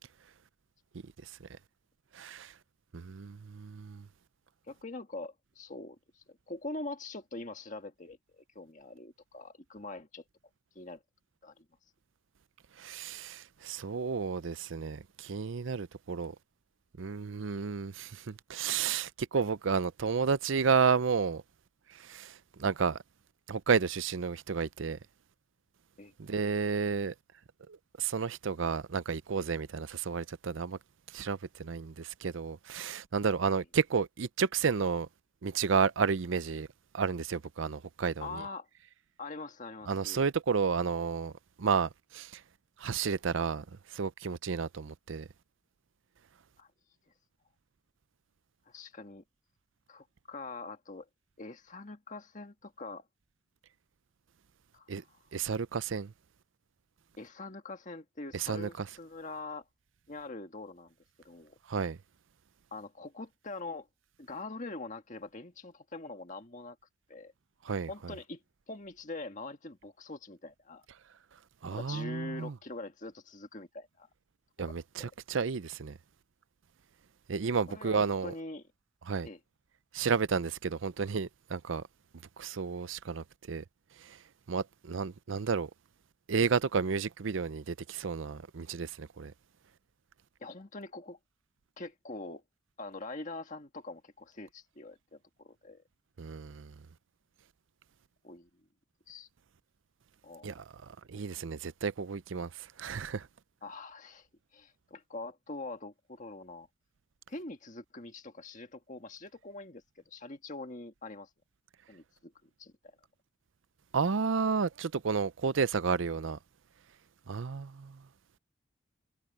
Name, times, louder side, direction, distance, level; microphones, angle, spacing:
voice 1, 2.1-2.5 2.9-4.1 12.8-16.4 17.0-21.4 21.9-23.0 23.5-25.0 26.2-27.1 27.7-30.8 31.1-35.1 35.4-36.7 36.9-38.5 39.9-41.3 41.6-42.4 42.8-45.3 54.9-55.0 55.3-56.1 58.3-58.9 61.7-62.0 67.6-68.1 71.6-72.6 74.6-76.0 77.3-78.3 79.1-79.3 79.9-81.8 82.4-83.6 84.0-84.2 84.5-85.7 86.3-89.3 96.2-96.7 100.4-103.3 113.9-116.4 117.3-118.0, right 5 dB, 70° right, 0.5 m, -32 dB
voice 2, 4.7-10.2 10.8-11.0 11.4-11.7 26.0-26.1 33.4-33.5 38.2-38.7 39.2-40.2 46.6-46.7 48.7-49.2 49.9-51.1 51.4-53.0 54.7-54.9 57.2-59.7 60.1-60.9 61.2-61.6 62.7-63.9 64.2-66.8 67.1-67.3 67.9-68.4 68.7-70.9 71.7-74.1 74.6-74.7 75.0-75.1 77.7-78.6 79.2-79.4 90.4-91.2 91.8-92.4 92.8-95.8 98.2-98.5 99.1-99.3 100.2-100.5 101.1-101.2 103.6-104.3 104.5-106.7 107.3-111.3 111.9-112.3 112.6-113.0, left 2 dB, 40° left, 1.8 m, -44 dB
head